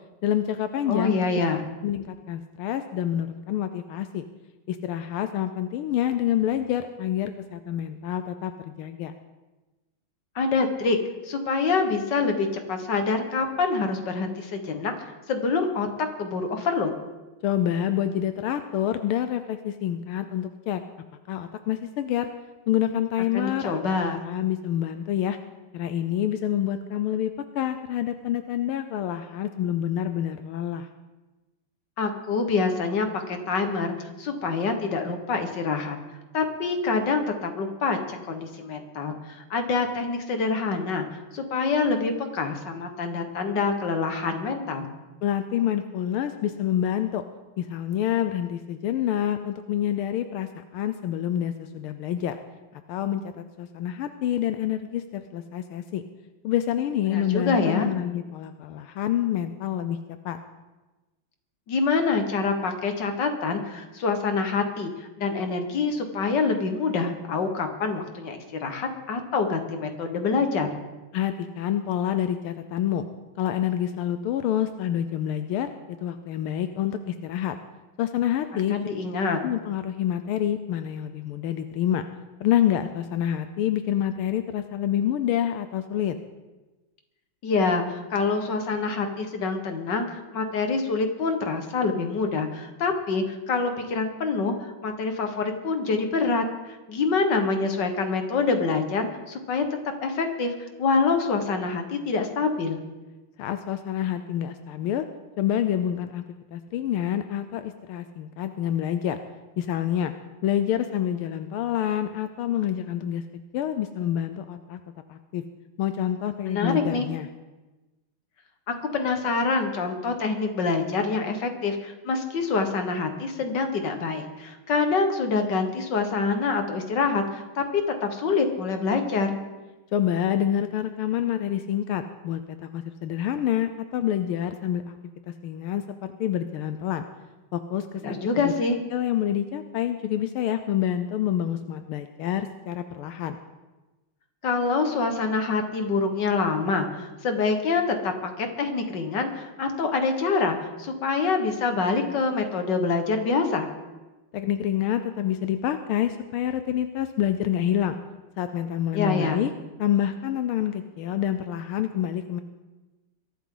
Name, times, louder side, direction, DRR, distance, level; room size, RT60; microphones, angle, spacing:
voice 1, 0.2-1.2 1.8-4.2 4.7-9.1 17.4-20.8 21.3-22.3 22.7-25.4 25.7-30.9 45.2-47.2 47.6-52.4 52.9-56.0 56.4-60.0 60.2-60.4 71.1-73.1 73.4-77.6 78.0-78.8 79.4-82.1 82.4-86.2 103.4-105.0 105.4-106.2 106.5-109.2 109.6-110.1 110.4-113.2 113.5-114.8 115.1-115.4 115.8-117.3 129.9-135.0 135.3-137.0 137.5-138.5 138.9-143.4 154.3-158.0 158.4-159.5 159.8-162.4, left 11 dB, 85° left, 9 dB, 1.6 m, -27 dB
voice 2, 0.9-1.6 10.4-11.0 11.3-14.9 15.3-16.9 23.3-24.2 32.0-36.0 36.3-41.1 41.3-44.9 57.1-57.9 61.7-70.7 78.5-79.4 87.4-99.6 100.0-100.5 100.8-102.8 116.5-117.1 118.7-129.4 138.0-138.8 144.4-153.7 158.9-159.4, left 4 dB, 55° left, 6 dB, 2.1 m, -26 dB
22.5 x 12.0 x 3.9 m, 1.1 s
omnidirectional pair, 2.3 m